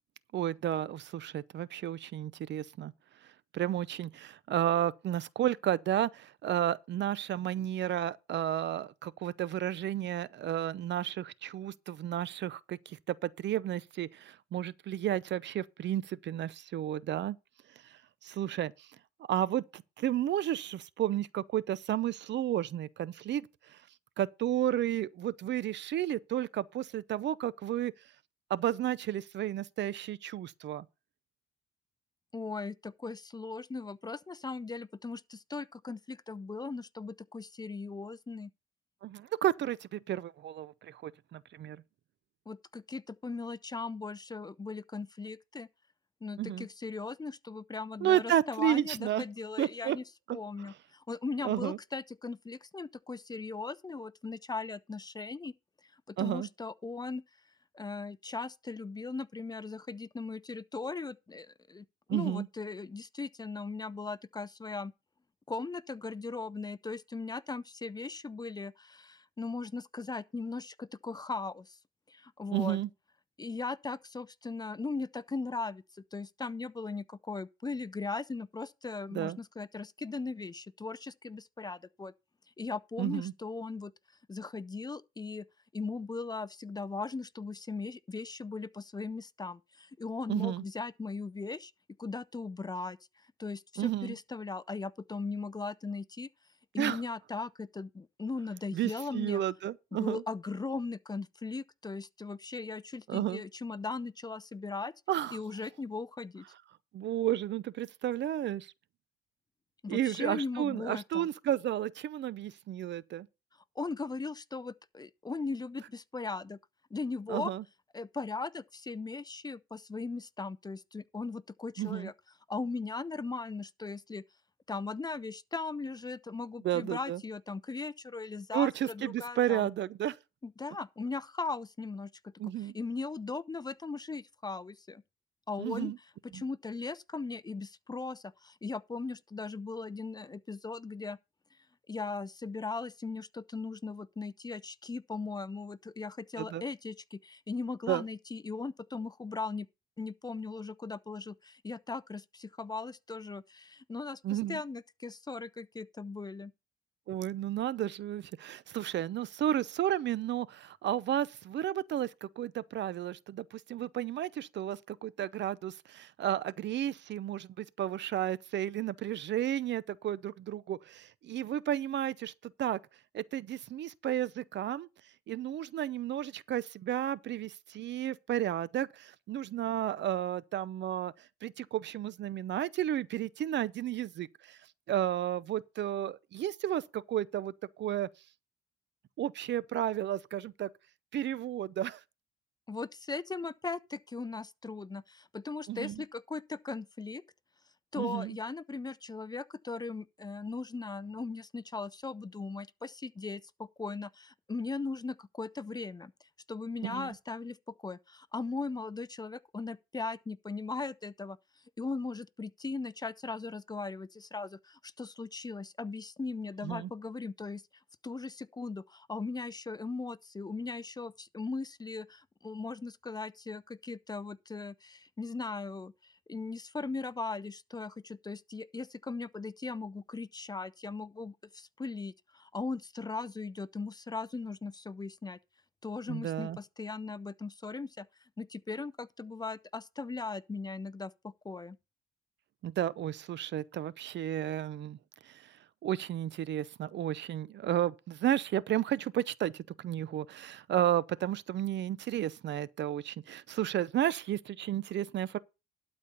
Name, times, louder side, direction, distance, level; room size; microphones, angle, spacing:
voice 1, 0.3-2.9 3.5-17.4 17.9-18.9 19.3-23.8 24.2-27.9 28.5-30.8 39.0-41.8 46.4-46.7 48.0-49.2 49.6-50.0 50.3-50.7 51.4-51.8 56.2-56.5 62.1-62.5 72.5-72.9 79.1-79.4 83.0-83.3 90.3-90.6 93.8-94.1 96.8-97.0 98.7-100.2 103.1-103.4 105.1-105.4 106.9-108.7 109.9-113.3 117.3-117.6 121.8-122.1 126.6-127.2 128.5-130.2 132.4-132.7 135.6-136.0 136.3-136.4 146.4-146.6 147.9-148.0 154.2-154.6 157.1-172.8 173.1-174.9 175.3-181.1 181.4-184.6 184.9-188.1 189.2-190.7 191.1-192.0 195.7-196.0 198.0-198.4 206.8-207.1 216.6-216.9 236.1-236.6 242.6-245.0 245.2-245.6 245.8-255.4, right 12 dB, 65° right, 0.6 m, -32 dB
voice 2, 32.3-38.5 42.5-45.7 46.2-50.0 50.3-55.5 56.1-57.2 57.7-64.9 65.5-71.8 72.1-72.8 73.4-82.1 82.6-83.9 84.3-85.5 85.7-91.7 92.0-93.0 93.4-96.3 96.7-99.4 99.9-104.9 105.3-106.4 109.8-111.3 113.8-116.6 116.9-117.5 117.9-122.1 122.5-124.2 124.7-129.7 130.4-132.3 132.6-135.0 135.5-135.9 136.2-141.2 141.9-149.7 150.0-156.5 192.7-197.2 197.9-206.1 206.5-211.4 211.8-217.6 218.0-235.4 235.8-238.1 238.4-241.8, left 4 dB, 20° left, 0.5 m, -38 dB
12.0 x 4.3 x 6.8 m
cardioid pair, 90°, 20 cm